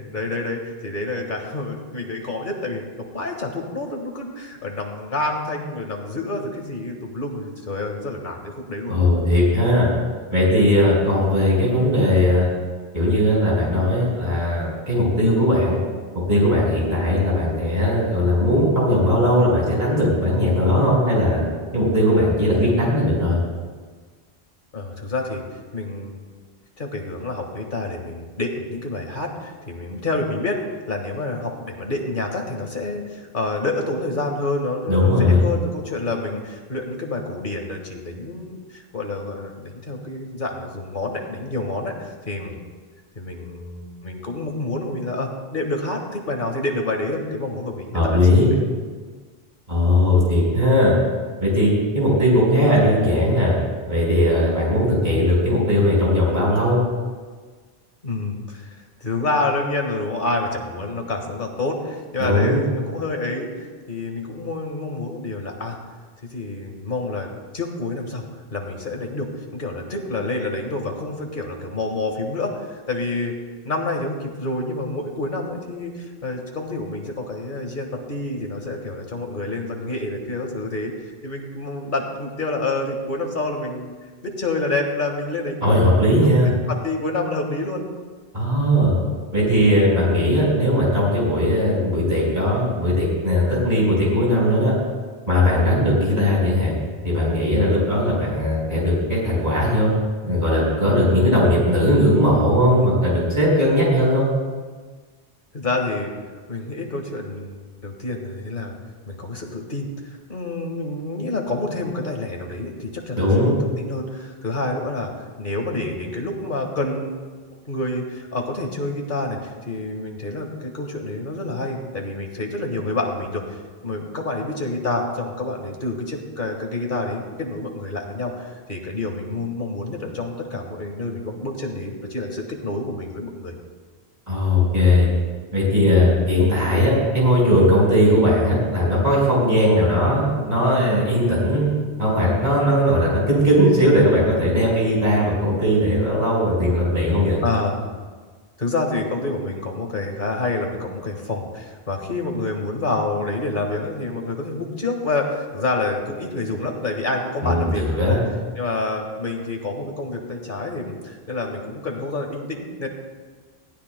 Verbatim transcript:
Đấy, đấy, đấy, thì đấy là cái mà mình thấy khó nhất, tại vì nó quá chả thụ nốt, nó cứ ở nằm ngang thanh rồi nằm giữa rồi cái gì tùm lum, trời ơi, rất là nản cái khúc đấy luôn. Ồ, thiệt ha. Vậy thì, ờ, còn về cái vấn đề, ờ, kiểu như á là bạn nói á là cái mục tiêu của bạn mục tiêu của bạn hiện tại là bạn sẽ, gọi là, muốn trong vòng bao lâu là bạn sẽ đánh được bản nhạc nào đó hông? Hay là cái mục tiêu của bạn chỉ là biết đánh là được thôi? Ờ, thực ra thì mình theo cái hướng là học guitar để mình đệm những cái bài hát, thì mình theo như mình biết là nếu mà học để mà đệm nhạc á thì nó sẽ, ờ, đỡ tốn thời gian hơn, nó Đúng dễ rồi. hơn cái câu chuyện là mình luyện những cái bài cổ điển là chỉ đánh, gọi là, gọi là, đánh theo cái dạng là dùng ngón ấy, đánh nhiều ngón ấy, thì thì mình mình cũng mong muốn của mình là, ờ, đệm được hát, thích bài nào thì đệm được bài đấy thôi, cái mong muốn của mình hiện Hợp tại là chỉ có thế lý. thôi. Ồ, thiệt ha! Vậy thì cái mục tiêu cũng khá là đơn giản nè, vậy thì, ờ, bạn muốn thực hiện được cái mục tiêu này trong vòng bao lâu? Ừm, thì thực ra đương nhiên rồi, đúng không? Ai mà chẳng muốn nó càng sớm càng tốt, nhưng mà đấy Đúng. nó cũng hơi ấy, thì mình cũng mong mong muốn một điều là, à, thế thì mong là trước cuối năm sau là mình sẽ đánh được, giống kiểu là, thích là lên là đánh thôi và không phải, kiểu là, kiểu, mò mò phím nữa. Tại vì năm nay thì cũng kịp rồi, nhưng mà mỗi cuối năm ấy thì, ờ, công ty của mình sẽ có cái, a, year party thì nó sẽ, kiểu là, cho mọi người lên văn nghệ này kia các thứ thế. Thì mình mong đặt mục tiêu là, ờ, thì cuối năm sau là mình biết chơi là đẹp, là mình lên đánh, Ôi, hợp lý ờ, đánh nha! party cuối năm là hợp lý luôn. Ờ, vậy thì, ờ, bạn nghĩ á, nếu mà trong cái buổi, a, buổi tiệc đó, buổi tiệc, ờ, tất niên, buổi tiệc cuối năm đó đó, mà bạn đánh được guitar chẳng hạn, thì bạn nghĩ là lúc đó là bạn, à, sẽ được cái thành quả gì hông? Ờ, gọi là, có được những cái đồng nghiệp nữ ngưỡng mộ hông? Hoặc là được sếp cân nhắc hơn hông? Thực ra thì mình nghĩ câu chuyện đầu tiên là đấy là mình có cái sự tự tin. Ừm, mình nghĩ là có một thêm một cái tài lẻ nào đấy thì chắc chắn nó sẽ tự Đúng. tin hơn. Thứ hai nữa là nếu mà để đến cái lúc mà cần người, ờ, có thể chơi guitar này, thì mình thấy là cái câu chuyện đấy nó rất là hay. Tại vì mình thấy rất là nhiều người bạn của mình rồi, mà các bạn ấy biết chơi guitar, xong rồi các bạn ấy từ cái chiếc cái cái cái guitar đấy kết nối mọi người lại với nhau. Thì cái điều mình mong mong muốn nhất ở trong tất cả mọi nơi mình bước bước chân đến đó chính là sự kết nối của mình với mọi người. Ô kê. Vậy thì, ờ, hiện tại á, cái môi trường công ty của bạn á, là nó có cái không gian nào đó nó, a, yên tĩnh, không phải nó nó, gọi là, nó kín kín một xíu để các bạn có thể đeo cái guitar vào công ty để lâu lâu mà tiền làm việc hông vậy? À, thực ra thì công ty của mình có một cái khá là hay là mình có một cái phòng, và khi mọi người muốn vào đấy để làm việc ấy, thì mọi người có thể book trước và thực ra là cũng ít người dùng lắm, tại vì ai cũng có bàn làm Ừm, việc, được đúng á. không? Nhưng mà mình thì có một cái công việc tay trái thì nên là mình cũng cần không gian yên tĩnh này.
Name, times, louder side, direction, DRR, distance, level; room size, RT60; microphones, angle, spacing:
voice 1, 0.1-8.9 22.5-22.8 24.7-25.4 25.7-26.2 26.8-30.6 30.9-42.6 43.2-48.7 58.0-65.8 66.2-67.3 67.5-68.3 68.5-73.3 73.7-83.9 84.2-85.8 86.2-87.9 102.8-102.9 105.5-106.1 106.5-108.7 109.1-109.9 110.3-117.2 117.7-133.5 147.4-147.9 148.6-158.2 158.6-162.9, left 2 dB, 50° left, 1 dB, 1.8 m, -28 dB
voice 2, 8.9-9.9 10.3-12.5 12.9-15.8 16.3-21.4 21.7-23.4 34.9-35.4 47.9-48.5 49.7-50.9 51.4-53.5 53.9-56.8 62.2-62.6 85.6-86.5 88.3-88.9 89.3-94.7 95.3-96.7 97.0-99.9 100.2-104.3 113.2-113.5 134.3-135.1 135.5-141.7 142.0-147.4 157.4-158.2, left 1 dB, 40° right, -5 dB, 4.5 m, -18 dB
19.5 x 15.0 x 2.2 m, 1.5 s
omnidirectional pair, 1.1 m